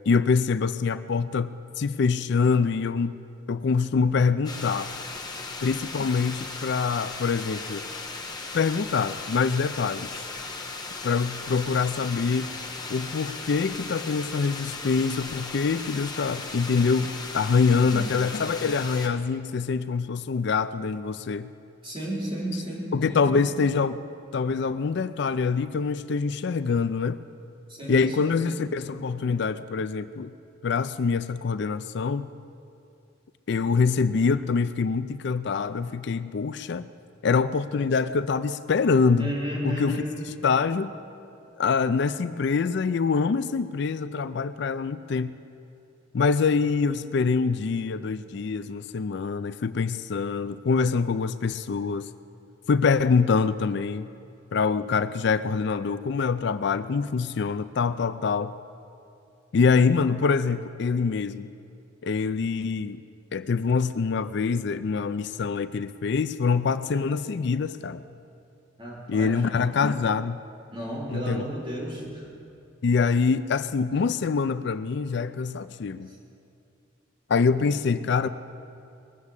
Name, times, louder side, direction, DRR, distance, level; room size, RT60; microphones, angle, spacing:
voice 1, 0.1-3.2 3.5-4.9 5.6-7.8 8.5-10.1 11.0-12.5 12.9-21.5 22.9-24.0 24.3-27.2 27.9-30.3 30.6-32.3 33.5-36.9 37.2-39.3 39.6-40.0 40.4-40.9 41.6-45.3 46.1-52.1 52.7-54.1 54.5-58.5 59.5-61.5 62.0-63.0 63.3-68.0 69.1-70.4 71.1-71.4 72.8-76.1 77.3-78.3, left 5 dB, 60° left, 13 dB, 0.4 m, -25 dB
sound 1, 4.4-19.1, left 3 dB, 20° left, 1.2 m, -37 dB
voice 2, 17.8-18.1 21.8-23.3 27.7-28.7 28.9-29.1 39.2-40.1 68.8-69.4 70.7-72.2 77.6-77.7, right 1 dB, 30° right, -6 dB, 4.2 m, -33 dB
20.5 x 7.2 x 8.1 m, 2.6 s
head